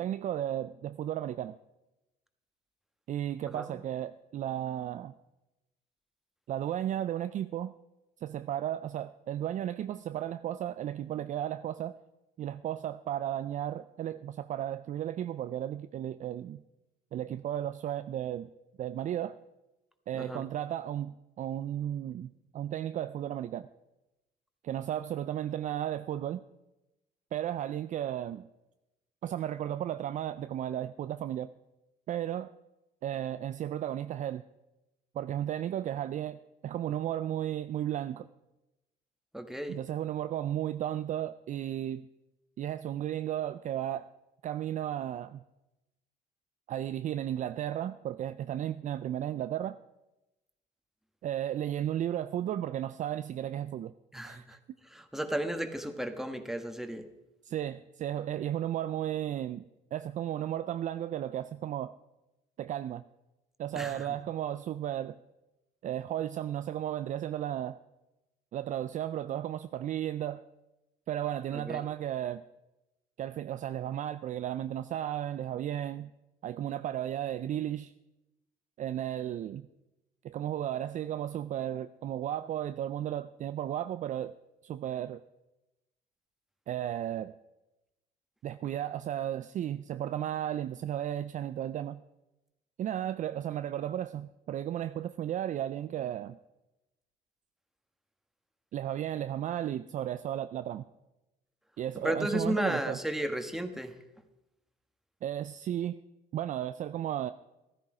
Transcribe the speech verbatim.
técnico de, de fútbol americano. ¿Y qué Ajá. pasa? Que la, la dueña de un equipo se separa, o sea, el dueño de un equipo se separa de la esposa, el equipo le queda a la esposa, y la esposa para dañar, el, e- o sea, para destruir el equipo, porque era el, equi- el, el- el equipo de los sue- de- del marido, eh, Ajá. contrata a un, a un, a un técnico de fútbol americano, que no sabe absolutamente nada de fútbol, pero es alguien que, o sea, me recordó por la trama de como de la disputa familiar, pero eh, en sí el protagonista es él, porque es un técnico que es alguien, es como un humor muy, muy blanco, Ok. entonces es un humor como muy tonto y, y es eso, un gringo que va camino a, a dirigir en Inglaterra, porque están en, en la primera de Inglaterra, eh, leyendo un libro de fútbol porque no sabe ni siquiera qué es el fútbol. O sea, también es de que es súper cómica esa serie. Sí, sí, es, es- y es un humor muy... Eso es como un humor tan blanco que lo que hace es como... te calma. O sea, de verdad es como súper eh, wholesome, no sé cómo vendría siendo la, la traducción, pero todo es como súper lindo. Pero bueno, tiene una trama Ok. que, que al fin, o sea, les va mal porque claramente no saben, les va bien. Hay como una parodia de Grealish en el... que es como un jugador así como súper como guapo y todo el mundo lo tiene por guapo, pero súper... eh, descuida, o sea, sí, se porta mal y entonces lo echan y todo el tema. Y nada, creo- o sea, me recordó por eso, porque hay como una disputa familiar y alguien que les va bien, les va mal y sobre eso la, la trama. Y eso, Pero en su entonces es momento me una gustó. serie reciente. Eh, sí, bueno, debe ser como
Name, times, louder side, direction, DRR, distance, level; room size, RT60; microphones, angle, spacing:
voice 1, 0.0-1.6 3.1-5.1 6.5-7.7 8.2-12.0 12.4-16.6 17.1-18.5 18.8-19.4 20.1-23.7 24.6-26.4 27.3-28.5 29.2-31.5 32.1-32.5 33.0-34.4 35.1-36.4 36.6-38.3 39.7-42.1 42.6-44.1 44.4-45.4 46.7-49.8 51.2-53.9 54.2-54.6 57.4-59.6 59.9-61.9 62.6-63.0 63.6-65.2 65.8-67.8 68.5-70.4 71.1-72.4 73.2-76.1 76.4-77.9 78.8-79.7 80.2-84.3 84.6-85.2 86.7-87.3 88.4-92.0 92.8-96.4 98.7-100.9 101.8-103.0 105.2-106.0 106.3-107.3, right 11 dB, 45° right, 12 dB, 0.4 m, -34 dB
voice 2, 39.3-39.8 54.1-54.6 54.9-57.1 63.7-64.1 71.5-71.8 102.0-103.9, right 1 dB, ahead, 7 dB, 1.3 m, -34 dB
14.5 x 13.0 x 4.9 m, 0.98 s
cardioid pair, 110°, 17 cm